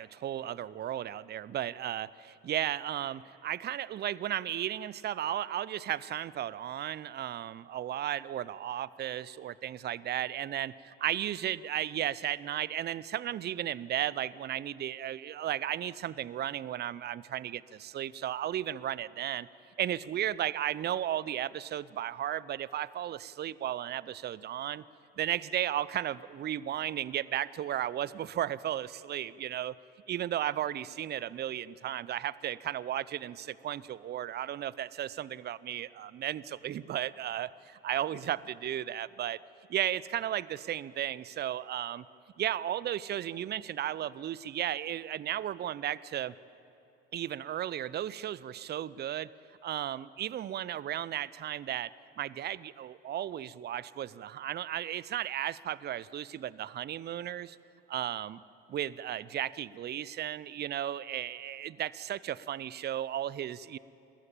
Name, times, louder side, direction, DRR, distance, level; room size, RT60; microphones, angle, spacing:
voice 1, 0.0-19.5 19.8-24.8 25.2-29.7 30.1-39.4 39.7-42.0 42.4-46.3 47.1-49.3 49.6-57.6 57.9-58.4 58.7-63.8, right 11 dB, 35° right, 20 dB, 0.6 m, -34 dB
21.5 x 14.5 x 8.9 m, 2.8 s
hypercardioid pair, 70°, 29 cm